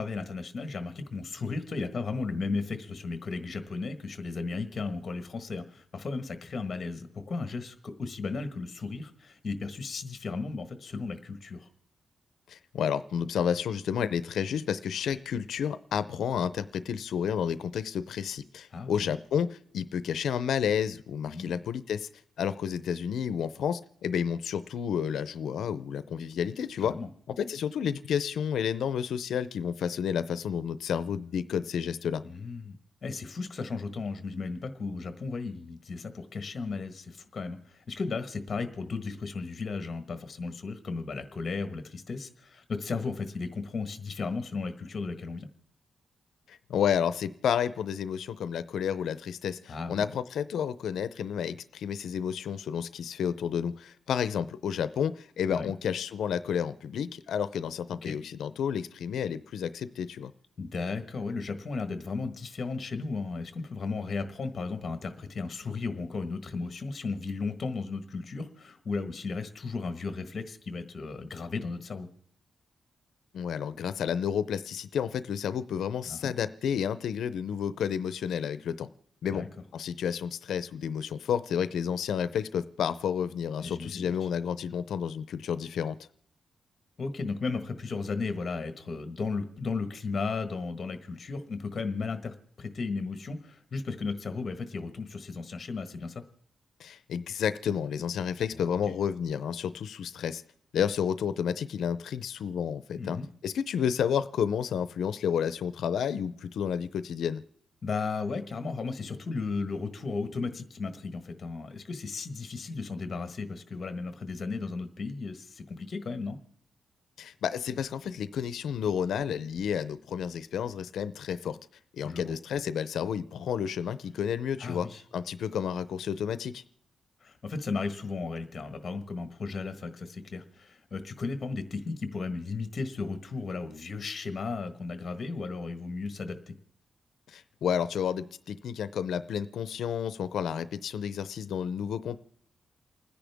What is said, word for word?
travail à l'international, j'ai remarqué que mon sourire, tu vois, il a pas vraiment le même effet que ce soit sur mes collègues japonais que sur les Américains ou encore les Français, hein. Parfois même, ça crée un malaise. Pourquoi un geste co- aussi banal que le sourire, il est perçu si différemment, bah, en fait, selon la culture? Ouais, alors ton observation, justement, elle est très juste parce que chaque culture apprend à interpréter le sourire dans des contextes précis. Ah, Au ok. Japon, il peut cacher un malaise ou marquer la Mhm. politesse, alors qu'aux États-Unis ou en France, eh ben, il montre surtout euh, la joie ou la convivialité, tu vois. Carrément. En fait, c'est surtout l'éducation et les normes sociales qui vont façonner la façon dont notre cerveau décode ces gestes-là. Mhm. Eh, c'est fou ce que ça change autant, hein. Je me imagine pas qu'au Japon, ouais, ils disaient ça pour cacher un malaise. C'est fou quand même. Est-ce que d'ailleurs c'est pareil pour d'autres expressions du village, hein, pas forcément le sourire, comme bah, la colère ou la tristesse? Notre cerveau, en fait, il les comprend aussi différemment selon la culture de laquelle on vient. Ouais, alors c'est pareil pour des émotions comme la colère ou la tristesse. Ah On oui. apprend très tôt à reconnaître et même à exprimer ses émotions selon ce qui se fait autour de nous. Par exemple, au Japon, eh ben, on Ouais. cache souvent la colère en public, alors que dans certains pays Ok. occidentaux, l'exprimer, elle est plus acceptée, tu vois. D'accord, ouais, le Japon a l'air d'être vraiment différent de chez nous, hein. Est-ce qu'on peut vraiment réapprendre, par exemple, à interpréter un sourire ou encore une autre émotion si on vit longtemps dans une autre culture, ou là, ou s'il reste toujours un vieux réflexe qui va être euh, gravé dans notre cerveau? Ouais, alors grâce à la neuroplasticité, en fait, le cerveau peut vraiment Ah, s'adapter et intégrer de nouveaux codes émotionnels avec le temps. Mais bon, d'accord, en situation de stress ou d'émotion forte, c'est vrai que les anciens réflexes peuvent parfois revenir, hein, surtout si j'imagine, jamais on oui. a grandi longtemps dans une culture différente. Ok, donc même après plusieurs années, voilà, à être euh, dans le, dans le climat, dans, dans la culture, on peut quand même mal interpréter une émotion, juste parce que notre cerveau, bah, en fait, il retombe sur ses anciens schémas, c'est bien ça? Exactement, les anciens réflexes peuvent Ok. vraiment revenir, hein, surtout sous stress. D'ailleurs, ce retour automatique, il intrigue souvent, en fait, hein. Mhm. Est-ce que tu veux savoir comment ça influence les relations au travail ou plutôt dans la vie quotidienne? Bah ouais, carrément. Enfin, moi, c'est surtout le, le retour automatique qui m'intrigue en fait, hein. Est-ce que c'est si difficile de s'en débarrasser? Parce que voilà, même après des années dans un autre pays, euh, c'est compliqué quand même, non? Bah, c'est parce qu'en fait, les connexions neuronales liées à nos premières expériences restent quand même très fortes. Et en Je cas de vois. stress, eh ben, le cerveau, il prend le chemin qu'il connaît le mieux, tu Ah vois, oui. un petit peu comme un raccourci automatique. En fait, ça m'arrive souvent en réalité, hein. Bah, par exemple, comme un projet à la fac, ça c'est clair. Euh, tu connais par exemple des techniques qui pourraient me limiter ce retour voilà, au vieux schéma euh, qu'on a gravé, ou alors il vaut mieux s'adapter? Ouais, alors tu vas avoir des petites techniques hein, comme la pleine conscience ou encore la répétition d'exercices dans le nouveau contexte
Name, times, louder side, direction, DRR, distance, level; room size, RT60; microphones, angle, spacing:
voice 1, 0.0-11.7 18.7-18.9 21.3-21.6 26.8-27.1 32.2-32.8 33.0-45.5 49.7-50.0 55.5-55.7 58.0-58.2 60.6-72.1 76.1-76.3 79.3-79.5 83.6-84.1 87.0-96.2 98.5-98.7 102.9-103.3 107.8-116.4 122.0-122.4 124.6-125.0 127.2-136.5, left 4 dB, 35° left, 9 dB, 1.4 m, -35 dB
voice 2, 12.5-22.1 22.4-26.9 27.4-32.2 46.5-60.3 73.3-78.9 79.2-79.4 79.7-86.0 96.8-100.4 100.7-103.2 103.4-107.4 117.2-121.6 121.9-124.9 125.1-126.6 137.3-142.2, left 8 dB, 80° left, 14 dB, 0.6 m, -31 dB
29.0 x 10.0 x 3.5 m, 0.65 s
wide cardioid pair, 160°, 0 cm